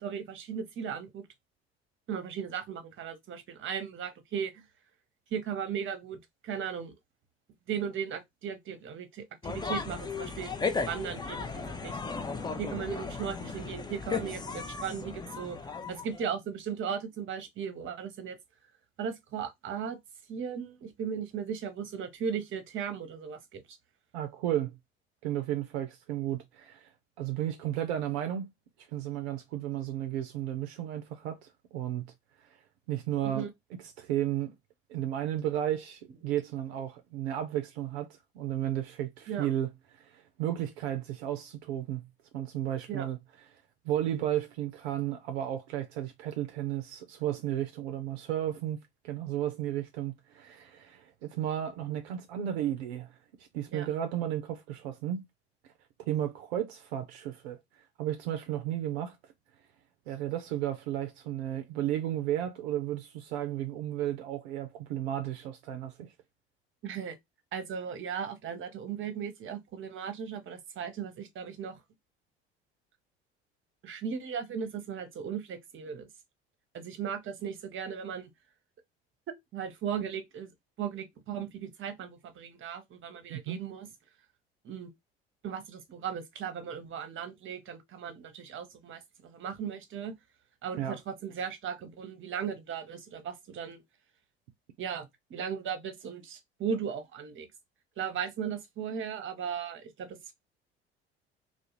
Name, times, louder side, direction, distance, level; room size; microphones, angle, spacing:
voice 1, 0.0-1.2 2.1-4.6 5.3-6.2 6.4-6.9 7.7-10.5 10.9-12.0 12.6-15.6 15.9-18.4 19.0-20.0 20.3-23.6 33.2-33.5 39.3-39.5 42.9-43.1 53.7-53.9 66.8-67.2 67.5-71.8 73.8-76.1 76.7-78.3 79.5-80.5 80.8-83.9 84.6-84.9 85.4-90.1 90.6-93.8 94.8-97.5 98.0-100.3, right 7 dB, 40° right, 0.8 m, -37 dB
sound 1, 9.4-16.3, left 4 dB, 15° left, 0.4 m, -36 dB
voice 2, 24.1-24.8 25.2-26.9 27.2-28.4 28.9-32.1 32.9-33.5 34.0-34.5 34.9-38.1 38.3-39.7 39.9-42.1 42.3-43.2 43.8-48.8 49.0-53.2 53.5-55.2 56.1-57.6 58.0-59.2 60.1-66.1 83.3-83.6 90.8-91.0, right 12 dB, 75° right, 0.5 m, -33 dB
2.3 x 2.1 x 2.8 m
hypercardioid pair, 60°, 32 cm